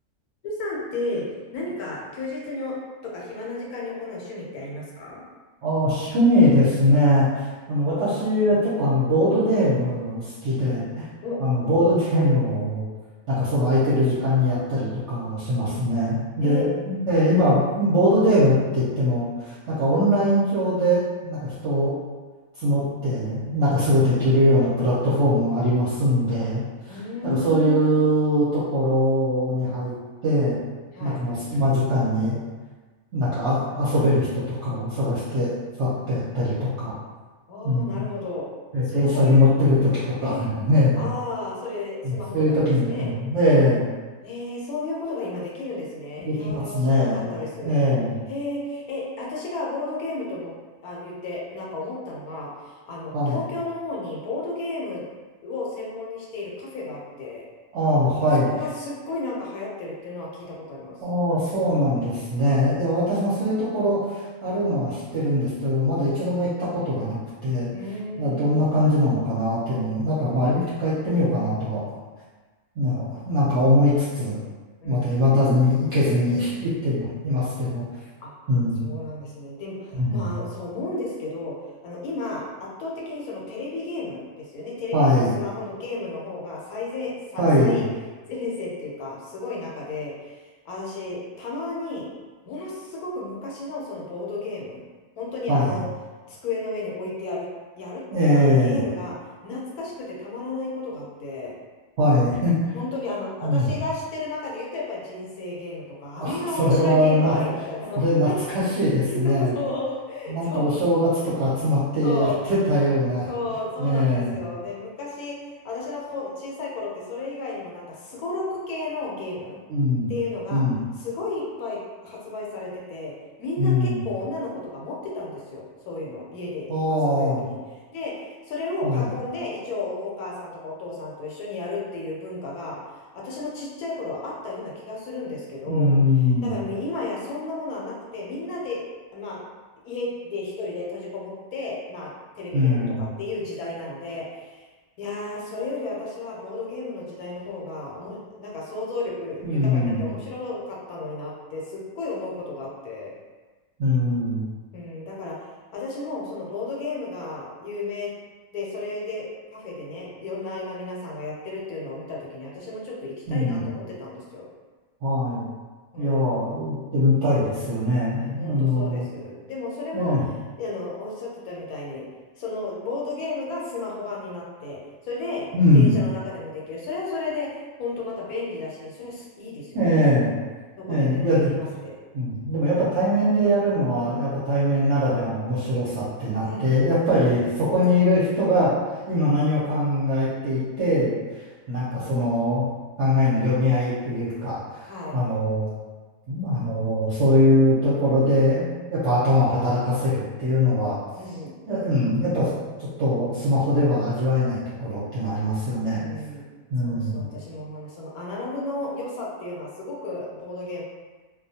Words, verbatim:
ルさんって何か休日におとか暇な時間に行う趣味ってありますか？あ、趣味ですね。あの、私は結構あの、ボードゲーム好きで、お、あの、ボードゲームを、なんかその空いてる時間にやったりとかしますね。で、え、えー今、ボードゲームって言っても、なんかオンライン上で、なんか人を募って、なんかすぐできるようなプラットフォームもありますんで、うなんかそういーん、うところに入って、なんはい。かまあ隙間時間になんかあ遊べる人とかを探して、ふわっとやったりとか、うおー、なん。るほど。で、電車にそういう、乗ってる時とか、え、ね、ああ、それ、スマそういうホとかで時にやっても、すね。ええー、そういうことが今できるんですね。いやできますー、知らなかったね。です。ええへえ、え、私がボードゲームとも、あ、言って、なんか思ったのが、あの、はい。東京の方にボードゲームを専門にしているカフェがあって、ああ、はい。そこがすっごいなんか流行ってるっていうのは聞いたことあります。ああ、そうなんですね。いや、私もそういうところあるのは知ってるんですけど、まだ一度も行ったことがなくて、ういやどんーん。な感じなのかなっていうのを、なんかまあ、いつか行ってみようかなとは、な、なんか思いつつ、まだうん。未だに行けずに行っていますけど、うああ、ん。そうなんですね。でも、うん。まあ、そう思うんですけど、あの、今、圧倒的にそのテレビゲームですよね。テレビとかスはい。マホのゲームの方が最前、さはい。最前線っていうか、すごい中で、私、たまに、ものすごく昔のそのボードゲーム、本当にあはい。の、机の上に置いてやる、やるっていうあのゲームええが懐かしくてたまらないことがあって、はい。本当にあの、うん。私が知ってる中で言うと、やっぱり人生ゲームとか、あんあ、なそれ面白いゲーはな、ムあるんだと。それ懐かしいですね。そう、なんかおそう、正月とか集まってやっそう、てたような。そう、そうなんですええよ。で、昔、私のこう小さい頃って、それ以外にもなんかすごろく系のゲームっうん。ていうのが、うん。すごいいっぱい発売されてて、みんな結うん。構女の子とか持ってたんですよ。そういうの、家であ遊ぶようあ、に。で、それをはい。囲んで、一応お母さんとかお父さんと一緒にやるっていう文化が、私のちっちゃい頃はあったような気がするんですけうど、だからん。もう今やそんなものはなくて、みんなで、まあ、家で一人で閉じこもって、まあ、テレうビゲームとかっん。ていう時代なので、いやー、それより私はボードゲームの時代の方が、おもなんか想像力う豊かになってん。面白かったのになって、すっごい思うことがあって、うん。うん、だから、私もそのボードゲームが有名で、それでカフェでね、いろんな今皆さんがやってるっていうのを見たときに、私もちょっと行きたいなとうん。思ってたんですよ。はい。いや、うん。行ってみたいですよね。あ本当そうでの、す。でもそれも、ええ。あの、おっしゃってたみたいに、そのボードゲームがスマホ版になって、それでうん。電車の中でもできる。それはそれで、本当また便利だし、それはいいですよね。ええ。どこええ。いや、ででもできますって。うん、でもやっぱ対面でやるのは、やっぱ対面ならではの面白さってなっうん、て、やっぱりそこにいる人が今何を考えていて、なんかその考えの読み合いというか、はい。あの、あの、そういうところで、やっぱ頭を働かせるっていうのは、うん、やうん、やっぱちょっとスマホでは味わえないところっていうのありますよね。うん。うそうそう、ん。私も思います。そのアナログの良さっていうのはすごくボードゲーム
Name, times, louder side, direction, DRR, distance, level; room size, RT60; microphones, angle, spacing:
voice 1, 0.4-5.2 11.2-11.4 15.7-15.9 16.4-16.7 26.9-27.9 30.9-31.2 37.5-38.5 38.8-39.5 40.2-40.5 40.9-42.4 42.8-43.1 44.2-47.8 48.3-50.5 50.8-55.0 55.4-57.4 58.5-61.0 67.7-68.5 74.8-75.2 78.2-78.3 78.8-85.0 85.3-87.9 88.3-92.1 92.5-94.8 95.2-95.9 96.3-97.5 97.8-99.2 99.4-101.5 102.7-108.0 108.3-108.4 109.1-110.6 112.0-112.5 113.3-119.6 120.1-120.6 121.0-123.1 123.4-127.6 127.9-135.9 136.4-138.8 139.1-139.4 139.8-144.7 145.0-153.1 154.7-155.4 155.7-158.1 158.5-164.5 165.9-166.3 168.1-170.1 170.6-172.1 172.4-174.8 175.0-180.3 180.8-181.9 186.4-186.7 191.9-192.2 194.9-195.2 201.1-201.5 205.9-206.5 206.8-210.8, left 2 dB, 80° left, -4 dB, 1.1 m, -33 dB
voice 2, 5.6-11.0 11.4-12.9 13.3-21.9 22.6-29.9 30.2-30.6 31.0-32.4 33.1-35.5 35.8-36.9 37.6-38.0 38.7-41.0 42.0-43.9 46.3-48.1 53.1-53.4 57.7-58.5 61.0-67.7 68.2-72.0 72.8-74.4 74.8-77.9 78.5-78.8 80.0-80.3 84.9-85.3 87.4-87.8 95.5-95.8 98.1-98.8 102.0-102.7 103.4-103.7 106.2-107.3 108.0-108.3 108.5-109.5 110.3-113.3 113.8-114.3 119.7-120.1 120.5-120.8 123.6-124.0 126.7-127.4 128.8-129.1 135.7-136.5 142.5-143.0 149.4-150.0 153.8-154.5 163.3-163.6 165.0-165.4 166.0-169.1 169.9-170.2 175.5-176.0 179.7-180.3 180.9-181.5 182.1-188.7 189.1-191.1 191.7-192.7 193.0-194.8 195.1-195.7 196.3-201.0 201.7-202.5 202.8-206.0 206.7-207.3, left 1 dB, 60° right, -10 dB, 0.8 m, -22 dB
2.3 x 2.2 x 2.7 m, 1.3 s
omnidirectional pair, 1.5 m